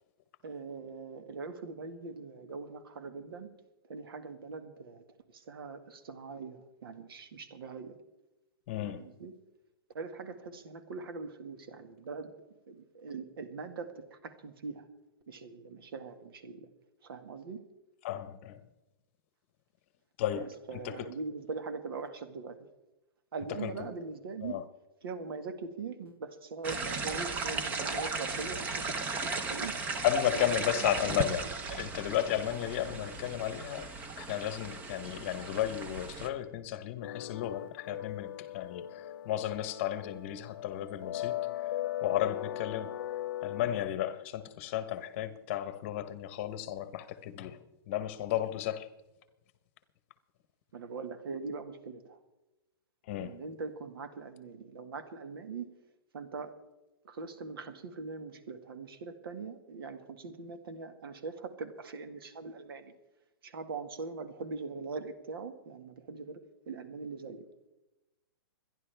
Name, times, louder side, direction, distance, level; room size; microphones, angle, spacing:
voice 1, 0.4-3.5 3.9-5.0 5.3-8.0 8.8-9.3 9.9-12.4 12.7-14.9 15.3-16.7 17.0-17.6 20.3-22.7 23.3-24.6 25.0-29.1 29.3-29.7 30.3-30.4 30.7-31.2 50.7-52.2 53.2-55.9 56.1-56.5 57.0-62.9 63.4-67.5, right 4 dB, 70° right, 1.9 m, -42 dB
voice 2, 8.7-9.1 18.0-18.6 20.2-20.4 20.8-21.1 23.6-23.7 24.4-24.6 30.0-33.9 34.2-41.4 42.0-43.0 43.4-47.6 47.9-48.9 53.1-53.4, left 12 dB, 30° left, 1.0 m, -34 dB
sound 1, 26.6-36.3, right 4 dB, 10° right, 0.7 m, -36 dB
sound 2, 37.0-43.9, left 13 dB, 55° left, 0.5 m, -38 dB
26.0 x 11.0 x 3.5 m
hypercardioid pair, 175°, 13 cm